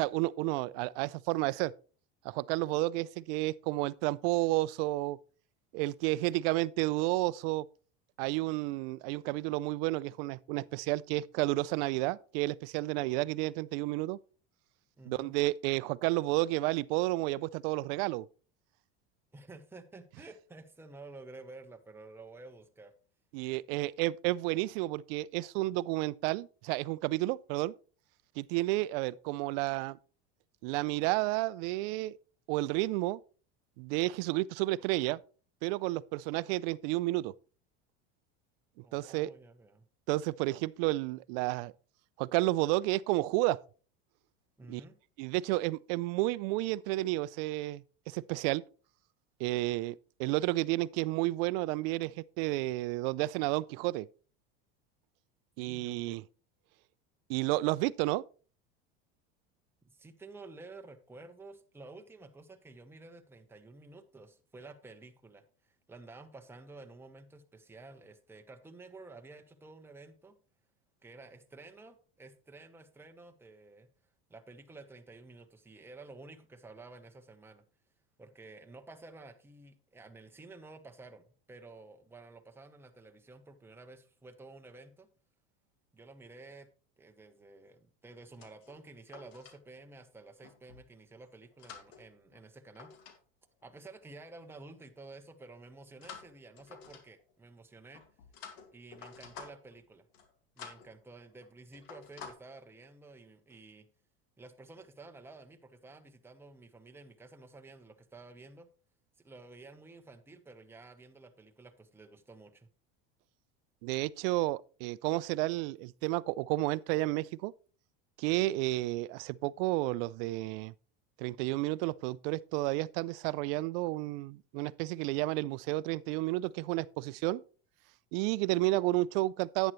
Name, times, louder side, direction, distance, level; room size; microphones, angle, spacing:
voice 1, 0.0-1.7 2.2-5.2 5.7-7.7 8.2-14.2 15.1-18.3 23.3-27.7 28.4-30.0 30.6-32.2 32.5-33.2 33.8-35.2 35.6-37.3 38.8-39.3 40.1-41.7 42.2-43.6 44.7-44.8 45.2-48.6 49.4-54.1 55.6-56.2 57.3-58.2 113.8-117.5 118.2-120.7 121.2-127.4 128.1-129.7, right 19 dB, 70° right, 0.5 m, -31 dB
voice 2, 15.0-15.3 19.3-22.9 23.8-23.9 38.8-39.8 44.6-45.0 55.6-56.2 59.8-70.4 71.0-73.9 74.3-77.6 78.2-85.1 85.9-86.7 87.0-92.9 93.6-98.0 98.7-100.1 100.6-103.9 104.4-108.7 109.2-112.7, right 3 dB, 5° right, 1.0 m, -52 dB
sound 1, 88.2-89.6 90.4-90.8 91.4-93.2 93.4-93.7 96.0-97.3 97.9-99.8 100.1-100.3 100.6-100.9 101.3-101.5 101.7-102.3, left 6 dB, 75° left, 2.2 m, -50 dB
10.5 x 9.2 x 3.1 m
supercardioid pair, 120°, 31 cm